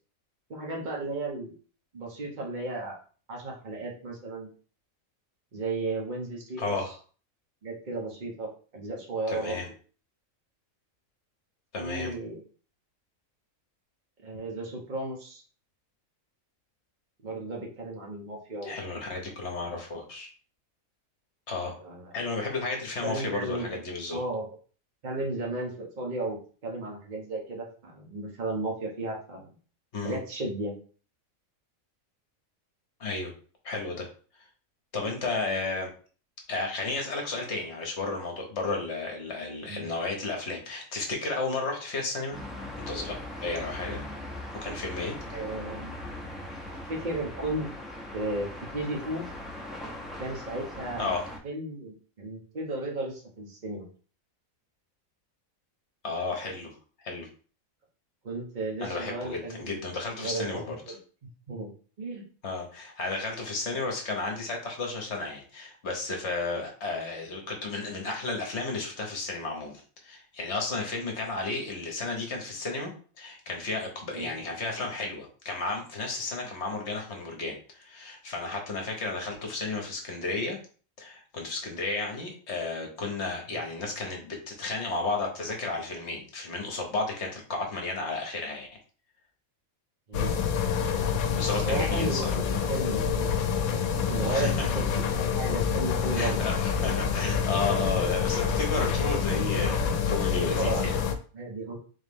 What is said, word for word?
في حاجات بقى اللي هي البسيطة، اللي هي عشر حلقات مثلا، زي وينزلي. اه. حاجات كده بسيطة، أجزاء صغيرة تمام. برضه. تمام. في ذا سوبرانوس برضه، ده بيتكلم عن المافيا حلو، والكلام الحاجات ده. دي كلها ما اعرفهاش. اه. آه، حلو، انا بحب الحاجات اللي فيها مافيا بيتكلم برضو، يعني الحاجات دي بالظبط. اه اتكلم زمان في إيطاليا، وبتتكلم عن حاجات زي كده، فمدخلة المافيا فيها، امم. فحاجات تشد يعني. ايوه. حلو ده. طب انت آه آه خليني اسالك سؤال تاني، معلش، بره الموضوع، بره ال- ال- ال- نوعيه الافلام. تفتكر اول مره رحت فيها السينما وانت صغير او حاجه، وكان فيلم ايه؟ آه، أفتكر كنت آه، في كي جي اتنين. كان ساعتها اه. فيلم كان كده رضا لسه في السينما. اه. حلو. حلو. كنت انا لسه بحبه صغير، جدا وكان جدا، دخلته في وأنا السينما كمان برضو. كده. اه. انا دخلته في السينما بس كان عندي ساعتها حداشر سنه يعني. بس ف آه كنت من من احلى الافلام اللي شفتها في السينما عموما. يعني اصلا الفيلم كان عليه السنه دي كانت في السينما، كان فيها إقب... يعني كان فيها افلام حلوه، كان معاه في نفس السنه كان معاه مرجان احمد مرجان. فانا حتى انا فاكر انا دخلته في سينما في اسكندريه. كنت في اسكندريه يعني، آه كنا يعني الناس كانت بتتخانق مع بعض على التذاكر على الفيلمين، الفيلمين قصاد بعض، كانت القاعات مليانه على اخرها يعني. بس هو بس كان هو جميل حلو برضه الصراحه. الفيلم ده، بيغير التفكير في أي حاجة، الفيلم حلو برضه. اه. اه. لا بس كده رشوه زي كوميدي لذيذ اه يعني. عادي اه.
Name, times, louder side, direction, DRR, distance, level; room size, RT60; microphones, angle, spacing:
voice 1, 0.5-1.5 1.9-3.0 3.3-4.5 5.5-6.8 7.6-9.6 11.8-12.4 14.2-15.4 17.2-18.8 21.8-22.0 23.0-23.8 24.1-24.5 25.0-26.4 26.6-29.5 30.0-30.8 39.7-40.0 45.3-46.0 46.9-47.7 48.1-49.2 50.2-51.2 51.4-53.9 58.2-59.8 60.2-61.0 61.5-61.7 62.0-62.2 74.1-74.3 83.5-83.6 90.1-90.3 91.5-93.3 94.1-96.4 100.5-101.0 101.3-101.8, right 2 dB, 35° right, -1 dB, 1.1 m, -34 dB
voice 2, 6.6-6.9 9.3-9.7 11.7-12.1 18.6-20.3 21.5-21.8 22.1-24.2 29.9-30.2 33.0-33.3 33.6-34.1 34.9-35.9 36.5-42.4 42.8-43.1 43.4-44.0 44.6-45.2 51.0-51.3 56.0-56.8 57.0-57.3 58.8-60.8 62.4-72.9 73.2-80.6 81.0-88.7 91.4-92.3 94.3-94.7 96.1-101.0, left 3 dB, 55° left, 1 dB, 1.2 m, -33 dB
sound 1, 42.3-51.4, left 1 dB, ahead, 0.5 m, -40 dB
sound 2, 90.1-101.1, left 7 dB, 90° left, 1.1 m, -27 dB
3.8 x 3.1 x 3.5 m, 0.40 s
omnidirectional pair, 1.4 m